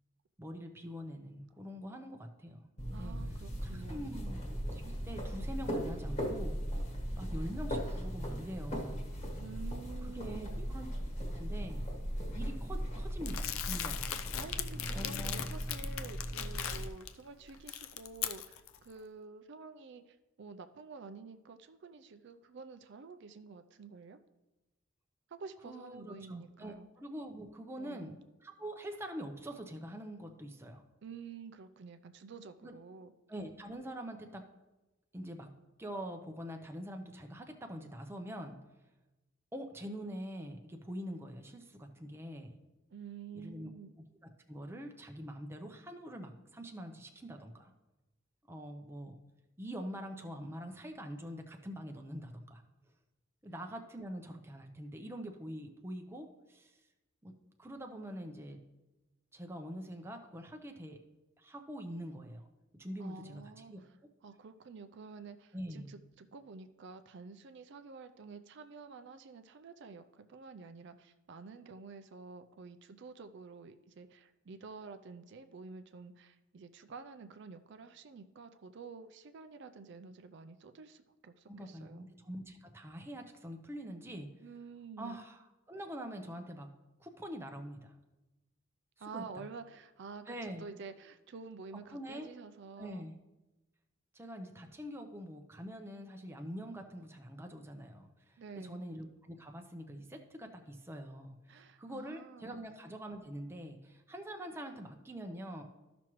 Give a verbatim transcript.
머리를 비워내는 그런 거 하는 것 같아요. 아, 그렇군요. 찍을 때 두세 명 만나지 않고 막 열 명씩 부르고 막 이래요. 음. 그게 한 근데 일이 커, 커집니다. 사실 뭐 정말 즐기시고 그 상황이 뭐 나쁜 건 아니니까 충분히 지금 그거는 잘하고 계신 것 같은걸요? 하고 싶어서 하는 그렇죠. 거이니까. 네. 그리고 뭐 그거는 하고 할 사람이 없어서 제가 하는 것도 있어요. 음 그렇군요. 약간 주도적으로. 그 네. 다른 사람한테 딱 인제 맡겨 보거나 다른 사람도 자기가 하겠다고 인제 나서면 어 제 눈에 이게 보이는 거예요, 실수 같은 게. 예를 들면 음. 고기 같은 거를 자기 마음대로 한우를 막 삼십만 원치 시킨다든가 어 뭐 이 엄마랑 저 엄마랑 사이가 안 좋은데 같은 방에 넣는다든가. 나 같으면은 저렇게 안 할 텐데 이런 게 보이 보이고 뭐 그러다 보면은 인제 제가 어느샌가 그걸 하게 돼 하고 있는 거예요. 준비물도 제가 다 챙겨 아. 갖고. 아 그렇군요. 그러면은 지금 네. 듣 듣고 보니까 단순히 사교 활동에 참여만 하시는 참여자의 역할뿐만이 아니라 많은 경우에서 거의 주도적으로 이제 리더라든지 모임을 좀 이제 주관하는 그런 역할을 하시니까 더더욱 시간이라든지 에너지를 많이 쏟을 수밖에 그런가 봐요. 없었겠어요. 근데 저는 제가 다 해야 직성이 풀리는지 음. 아 끝나고 나면 저한테 막 쿠폰이 날아옵니다. 아 수고했다고. 얼마 아 그쵸. 또 네. 이제 좋은 모임을 갖게 해 덕분에 주셔서. 네. 제가 인제 다 챙겨 오고 뭐 가면은 사실 양념 같은 거 잘 안 가져오잖아요. 근데 네. 저는 이렇게 많이 가 봤으니까 이 세트가 딱 있어요. 그거를 제가 아. 그냥 가져가면 되는데 한 사람 한 사람한테 맡기면요.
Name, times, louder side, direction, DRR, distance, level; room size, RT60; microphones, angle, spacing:
voice 1, 0.4-3.1 3.6-6.6 7.2-9.0 10.0-10.9 11.3-11.9 12.3-14.0 14.9-15.4 25.6-28.2 28.4-30.8 32.6-32.7 33.3-34.5 35.1-35.5 35.8-38.6 39.5-42.6 43.3-43.7 44.2-47.7 48.5-49.2 49.6-52.6 53.4-56.8 57.2-57.3 57.6-58.6 59.3-61.0 61.4-62.5 62.7-63.8 65.5-65.9 81.5-84.3 85.0-85.4 85.7-86.7 87.0-87.9 89.1-89.5 90.3-90.7 91.9-92.3 92.8-93.1 94.1-105.6, equal, 10° right, 4 dB, 0.6 m, -44 dB
sound 1, 2.8-16.9, equal, 35° left, 1.3 m, -38 dB
voice 2, 2.9-4.2 9.4-10.7 14.4-24.2 25.3-26.9 27.8-28.2 31.0-33.1 42.9-43.9 63.0-64.0 64.2-82.1 84.4-85.2 89.0-93.1 98.4-98.8 101.5-102.6, right 4 dB, 60° right, 9 dB, 0.4 m, -50 dB
Crumpling crinkling, 13.3-17.1 17.5-18.8, left 10 dB, 80° left, 0.5 m, -39 dB
13.5 x 6.0 x 3.0 m, 1.0 s
head